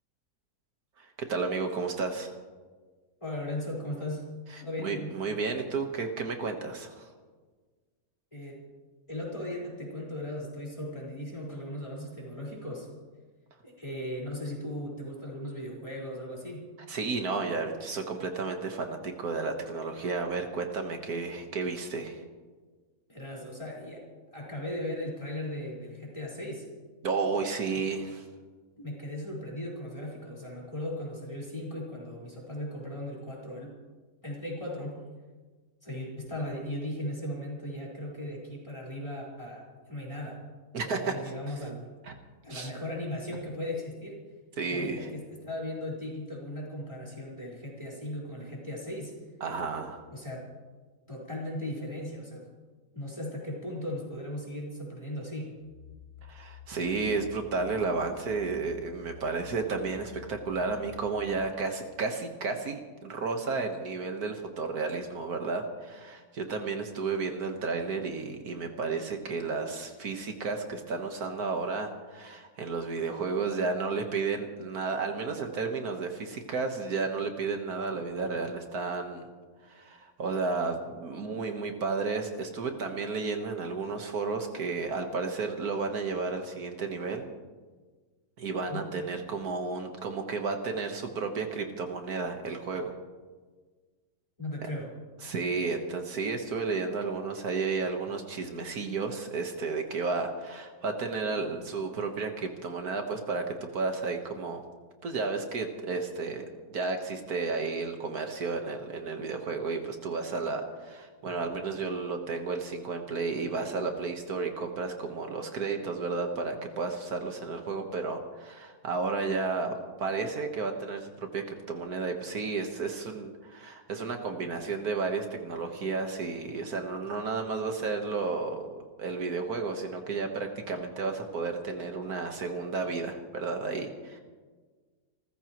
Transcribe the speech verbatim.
¿Qué tal, amigo? ¿Cómo estás? Hola Lorenzo, ¿cómo estás? ¿Todo Muy, bien? muy bien. ¿Y tú qué, qué me cuentas? Eh, el otro día te cuento, verás, estoy sorprendidísimo con algunos avances tecnológicos. Eh, no sé si tú te gustan algunos videojuegos o algo así. Sí, no, ya yo soy completamente fanático de la tecnología. A ver, cuéntame qué, qué viste. Verás, o sea, y acabé de ver el tráiler de, del G T A seis. ¡Oh, sí! Me quedé sorprendido con los gráficos. O sea, me acuerdo cuando salió el cinco y cuando mis papás me compraron el cuatro, el, el Play cuatro. O sea, yo estaba, yo dije en ese momento, ya creo que de aquí para arriba ah, ya no hay nada. Ya llegamos al, a la mejor animación que puede existir. Y ahorita que Sí, estaba viendo en TikTok una comparación del G T A cinco con el G T A seis, o ajá. sea, totalmente diferencia. O sea, no sé hasta qué punto nos podremos seguir sorprendiendo así. Sí, es brutal el avance. eh, Me parece también espectacular a mí como ya casi, casi, casi roza el nivel del fotorrealismo, ¿verdad? Yo también estuve viendo el tráiler y, y me parece que las físicas que están usando ahora en los videojuegos ya no le piden nada, al menos en términos de físicas, ya no le piden nada a la vida real. Están, o sea, muy, muy padres. Estuve también leyendo en algunos foros que al parecer lo van a llevar al siguiente nivel y van a tener como un, como que va a tener su propia criptomoneda el juego. No te creo. Sí, entonces sí, estuve leyendo algunos, ahí hay algunos chismecillos, este, de que va, va a tener al- su propia criptomoneda, pues para que tú puedas ahí como, pues ya ves que, este, ya existe ahí el comercio en el, en el videojuego y pues tú vas a la, bueno, al menos yo lo tengo el cinco en Play y vas a la Play Store y compras como los créditos, ¿verdad? Para que puedas usarlos en el juego, pero ahora ya parece que va a tener su propia criptomoneda y pues sí, es, es un es una combinación de varias tecnologías y, o sea, no, no nada más va a ser lo, el videojuego, sino que ya prácticamente vas a poder tener una segunda vida, ¿verdad? Ahí.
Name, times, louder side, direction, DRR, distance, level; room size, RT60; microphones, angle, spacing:
voice 1, 1.0-2.3 4.5-7.1 16.9-22.2 27.0-28.3 40.7-41.1 42.1-42.2 42.5-42.7 44.6-45.1 49.4-50.0 56.2-79.3 79.6-87.2 88.4-92.9 95.2-104.6 105.0-134.2, right 4 dB, 75° right, 4 dB, 1.8 m, -32 dB
voice 2, 3.2-4.2 4.6-5.1 8.3-8.6 9.1-12.9 13.6-16.6 23.1-24.0 24.3-26.7 28.8-33.7 34.2-35.0 35.8-40.4 40.8-41.9 42.4-44.2 44.7-49.1 50.1-50.5 51.1-52.5 52.9-55.5 88.7-88.8 94.4-94.9, left 1 dB, 20° left, -4 dB, 4.7 m, -37 dB
sound 1, 55.6-61.4, left 10 dB, 65° left, 1.9 m, -50 dB
29.0 x 14.5 x 3.1 m, 1.4 s
omnidirectional pair, 1.6 m